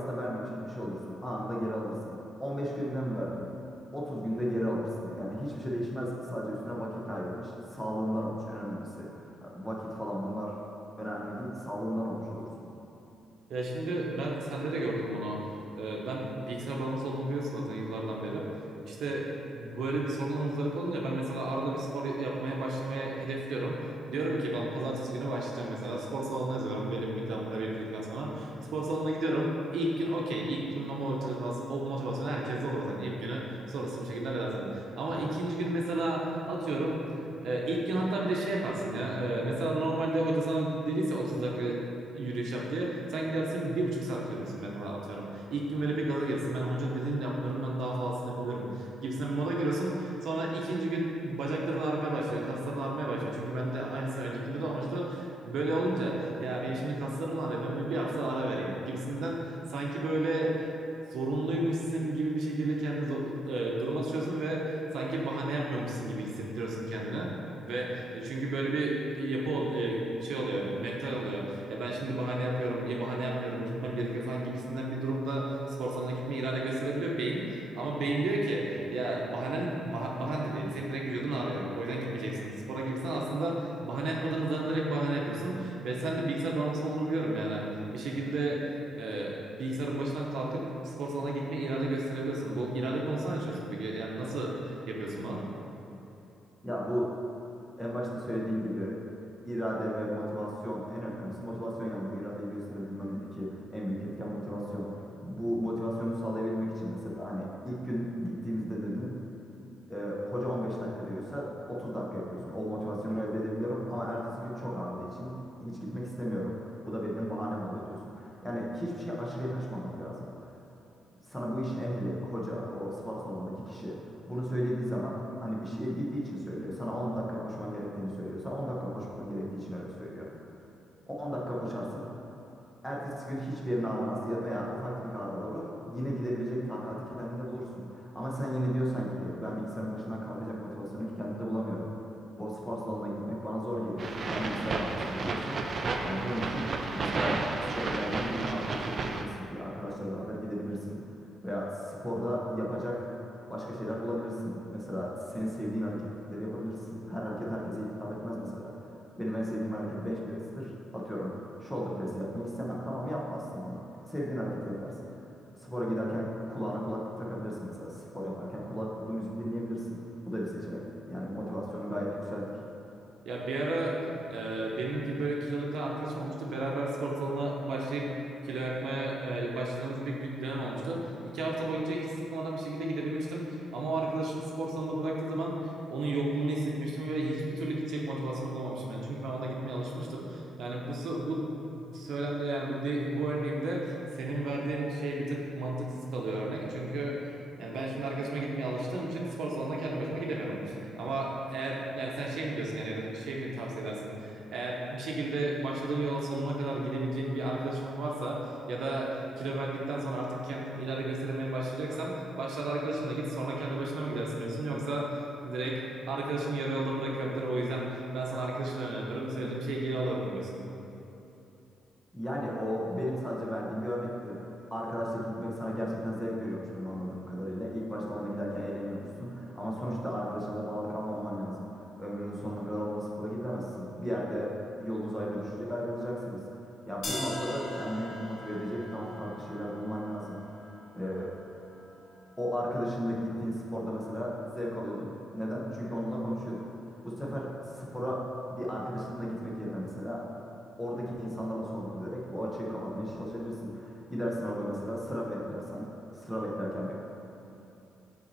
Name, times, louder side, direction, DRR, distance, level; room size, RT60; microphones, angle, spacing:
voice 1, 0.0-3.5 3.9-10.5 11.0-12.7 96.6-97.2 97.8-99.0 99.5-109.1 109.9-120.3 121.3-124.0 124.3-130.3 131.1-132.1 132.8-141.9 142.4-145.7 146.0-151.0 151.4-153.1 153.5-158.7 159.2-164.9 165.6-170.0 170.3-172.6 222.1-224.4 224.7-231.7 232.0-234.5 234.8-236.4 236.9-240.5 240.9-241.3 242.4-246.7 247.0-248.2 248.5-250.2 250.8-256.9, equal, 5° left, -4 dB, 0.7 m, -35 dB
voice 2, 13.5-15.4 15.7-18.5 18.8-23.8 24.1-41.8 42.1-60.7 61.1-67.3 67.6-88.6 89.0-95.4 173.3-178.1 178.4-191.5 191.7-197.2 197.6-208.4 208.7-220.6, right 2 dB, 65° right, -2 dB, 0.8 m, -32 dB
sound 1, 144.0-149.2, right 3 dB, 35° right, 0.3 m, -32 dB
sound 2, 237.0-243.0, left 1 dB, 60° left, 1.1 m, -42 dB
5.8 x 4.1 x 4.1 m, 2.9 s
cardioid pair, 160°, 0 cm